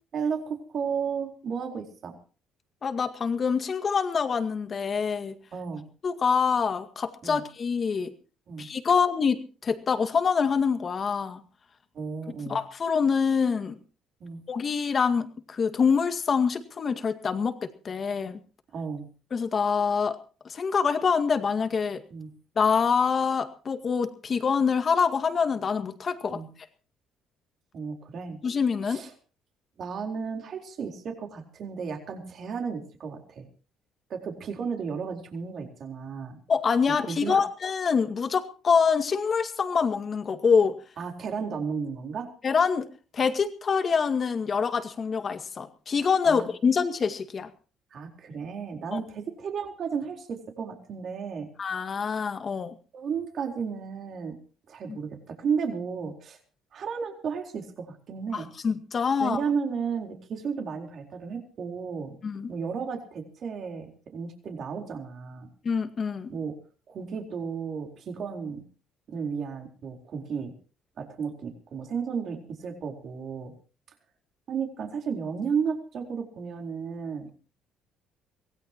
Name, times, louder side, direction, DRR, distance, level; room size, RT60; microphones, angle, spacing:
voice 1, 0.1-2.1 5.5-5.9 7.2-7.4 8.5-8.7 11.9-12.6 14.2-14.4 18.7-19.0 22.1-22.3 26.3-26.5 27.7-28.4 28.9-29.1 29.8-33.5 34.1-36.4 37.1-37.4 41.0-42.3 46.2-46.4 47.9-51.5 52.9-54.3 54.7-56.4 56.7-58.5 59.2-62.1 62.5-65.5 66.3-66.5 66.9-68.6 69.1-70.5 71.0-73.5 74.5-77.3, right 6 dB, 55° right, 3 dB, 4.1 m, -33 dB
voice 2, 2.8-5.4 6.0-8.1 8.6-11.4 12.5-13.8 14.5-18.4 19.3-20.2 20.4-22.0 22.6-26.4 28.4-29.0 36.5-40.8 42.4-42.9 43.1-47.5 48.9-49.0 51.6-52.8 54.9-55.0 58.3-59.4 62.2-62.5 65.6-66.3, left 6 dB, 45° left, 8 dB, 2.0 m, -25 dB
24.0 x 17.0 x 3.0 m, 0.37 s
supercardioid pair, 70°, 0 cm